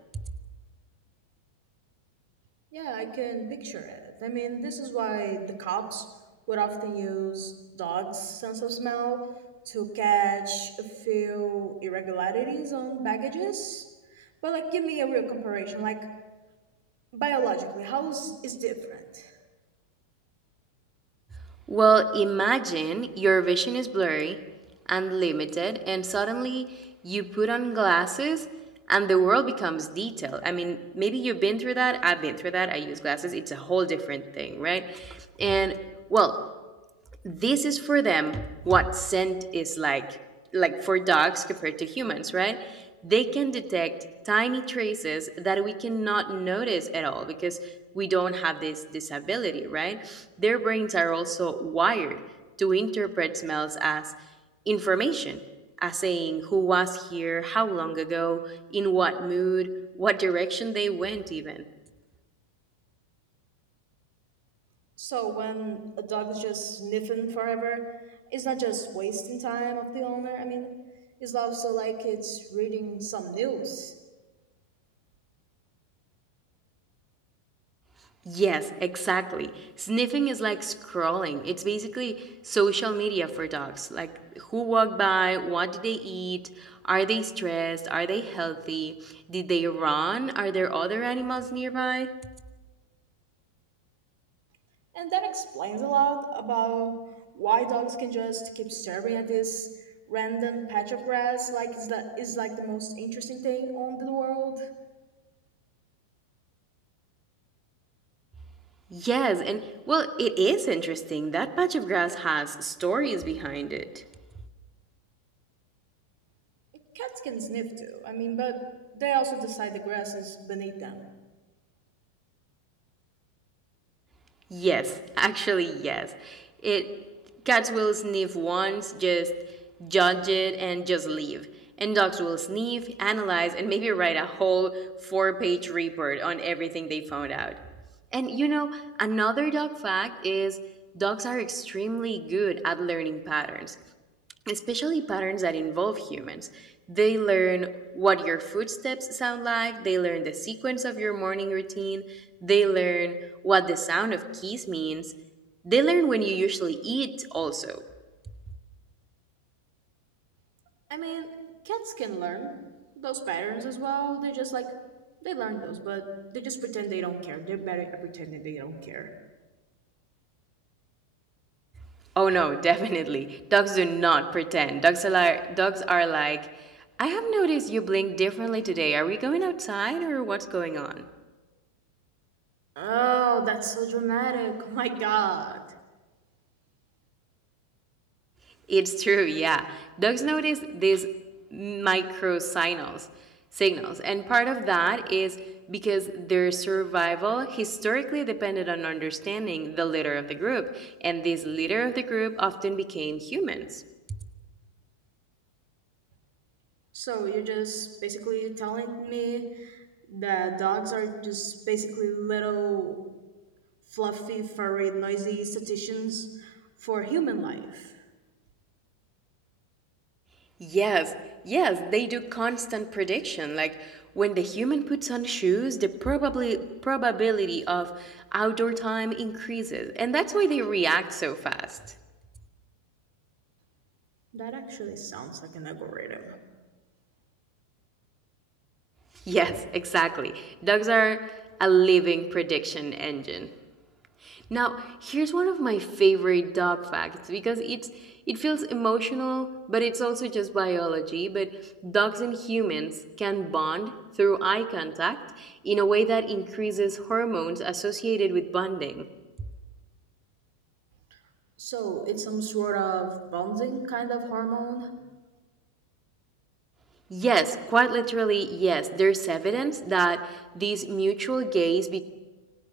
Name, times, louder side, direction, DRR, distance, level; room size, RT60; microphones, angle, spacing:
voice 1, 2.7-6.1 6.5-9.2 9.7-13.9 14.2-16.0 17.1-19.3 65.0-67.8 68.3-70.7 71.2-73.9 94.9-97.0 97.3-99.7 100.1-104.7 116.9-118.6 118.9-121.1 160.9-161.3 161.6-162.5 163.0-164.7 165.2-166.1 166.3-169.1 182.8-185.6 206.9-213.0 213.9-216.6 216.8-217.9 234.3-236.4 261.6-264.9, right 8 dB, 50° right, 8 dB, 3.5 m, -30 dB
voice 2, 21.7-24.4 24.9-28.4 28.9-35.8 36.1-36.3 37.2-40.1 40.5-43.9 44.3-52.2 52.6-54.1 54.7-55.4 55.8-59.7 60.0-61.6 78.3-92.1 108.9-114.0 124.5-126.9 127.5-129.3 129.8-131.5 131.8-137.5 138.1-140.6 140.9-143.7 144.5-147.7 147.9-153.2 153.4-155.0 155.6-157.8 172.2-176.7 177.0-181.1 188.7-191.1 191.5-193.1 193.6-195.4 195.7-203.8 220.6-221.1 221.4-231.7 239.3-241.2 241.6-243.5 244.2-251.5 251.8-252.9 253.2-259.1 267.1-272.0, right 5 dB, 15° right, 7 dB, 2.1 m, -26 dB
30.0 x 26.0 x 7.4 m, 1.2 s
figure-of-eight pair, 90°, 0 cm